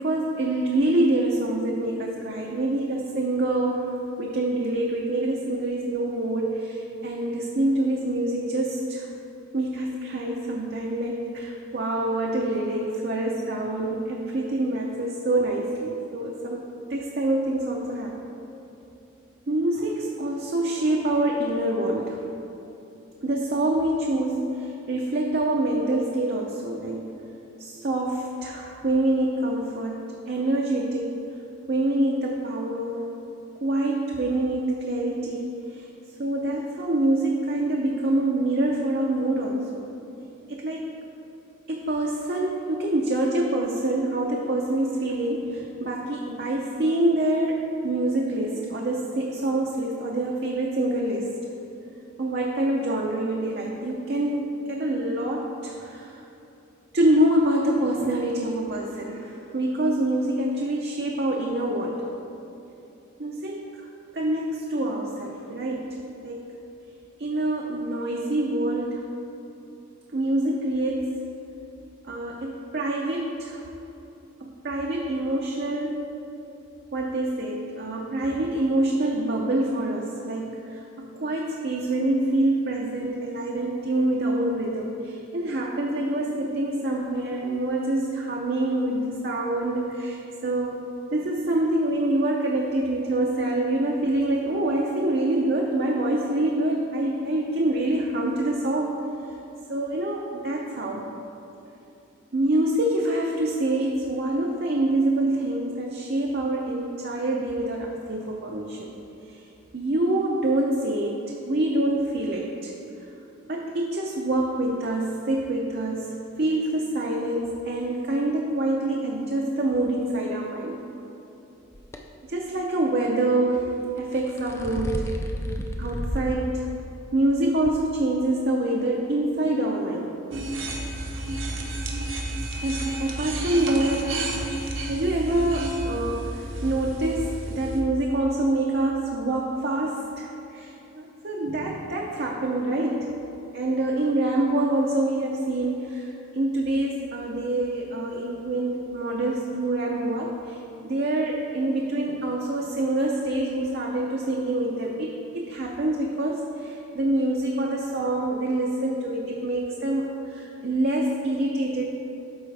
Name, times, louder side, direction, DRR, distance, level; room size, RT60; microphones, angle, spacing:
voice 1, 0.0-3.9 4.2-9.1 9.5-16.6 16.9-18.3 19.5-22.2 23.2-27.1 27.6-31.1 31.7-33.0 33.6-35.9 36.2-39.9 40.5-40.9 41.7-51.3 52.2-56.2 56.9-62.0 63.2-63.9 64.1-66.5 67.2-69.0 70.1-71.2 72.1-73.6 74.4-76.0 76.9-99.0 99.7-101.0 102.3-108.9 109.3-109.4 109.7-112.7 113.5-120.8 122.2-125.1 125.8-126.7 127.1-130.2 132.6-134.4 134.9-143.1 143.5-161.8, right 1 dB, 50° right, -2 dB, 0.6 m, -26 dB
sound 1, 121.7-122.0 124.0-126.4 126.8-126.9 127.7-127.8, equal, 15° left, 0.4 m, -31 dB
sound 2, 130.3-137.8, right 1 dB, 70° right, 0.9 m, -31 dB
12.5 x 4.4 x 3.4 m, 2.9 s
head